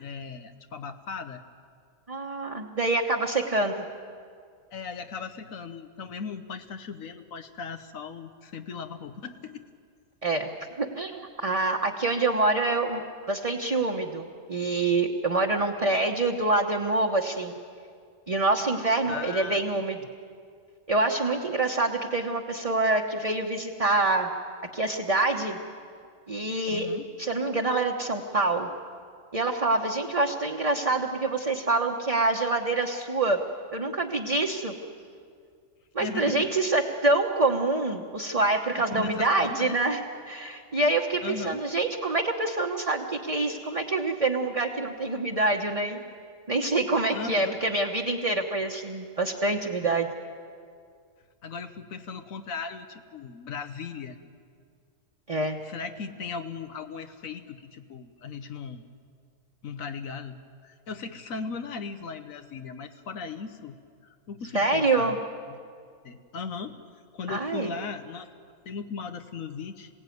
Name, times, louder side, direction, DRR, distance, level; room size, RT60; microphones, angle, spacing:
voice 1, 0.0-1.4 4.7-9.6 19.0-20.1 26.7-27.1 36.0-36.5 38.7-39.8 41.2-41.6 47.1-47.5 51.4-54.2 55.6-58.8 59.6-63.7 64.3-65.2 65.5-65.6 66.0-66.7 67.1-68.3 68.6-69.9, left 5 dB, 85° left, 8 dB, 1.4 m, -37 dB
voice 2, 2.1-3.7 10.2-10.5 10.8-13.0 13.3-17.6 18.3-20.0 20.9-24.3 24.7-25.6 26.3-26.9 27.2-28.7 29.3-33.4 33.7-34.7 35.9-46.0 46.5-50.1 55.3-55.6 64.5-65.2 67.3-67.7, right 2 dB, 30° right, 0 dB, 1.1 m, -26 dB
27.0 x 17.0 x 9.3 m, 2.2 s
omnidirectional pair, 1.4 m